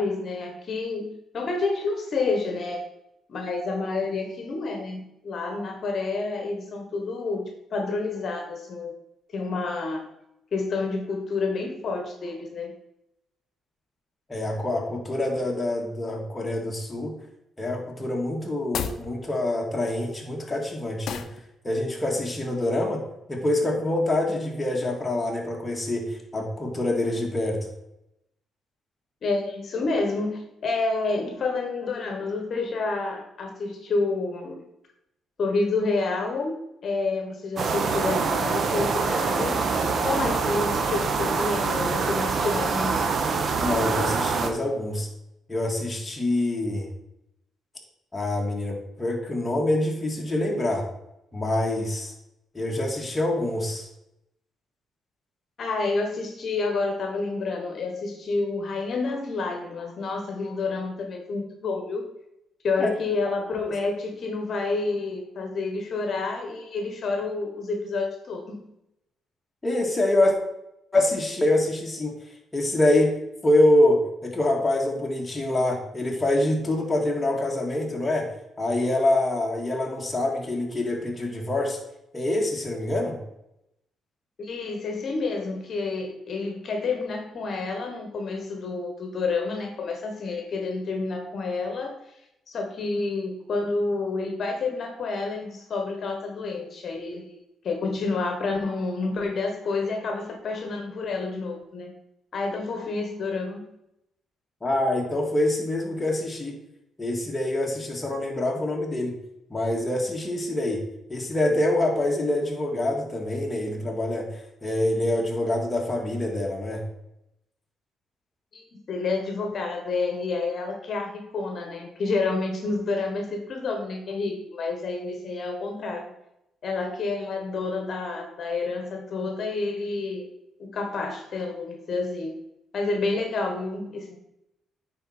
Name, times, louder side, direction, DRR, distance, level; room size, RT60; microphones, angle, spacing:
voice 1, 0.0-2.8 3.3-9.0 9.3-10.1 10.5-12.7 29.2-34.6 35.4-36.5 36.8-39.7 40.0-43.1 55.6-62.1 62.6-68.7 84.4-91.9 92.5-101.9 102.3-103.7 118.5-126.1 126.6-130.3 130.6-132.4 132.7-134.2, left 3 dB, 50° left, 3 dB, 1.2 m, -29 dB
voice 2, 14.3-17.2 17.6-21.2 21.6-27.7 43.6-45.1 45.5-46.9 48.1-50.9 51.3-52.1 52.5-53.9 62.8-62.9 63.7-63.8 69.6-70.4 70.9-72.1 72.5-73.2 73.4-78.3 78.6-81.8 82.1-83.2 104.6-106.6 107.0-109.2 109.5-110.8 111.1-116.8, left 1 dB, 15° left, 0 dB, 1.9 m, -25 dB
sound 1, 18.6-19.1 21.0-21.4, left 8 dB, 70° left, 0.5 m, -31 dB
sound 2, 37.6-44.5, right 4 dB, 50° right, 0.9 m, -25 dB
9.6 x 4.3 x 4.3 m, 0.85 s
cardioid pair, 90°, 0 cm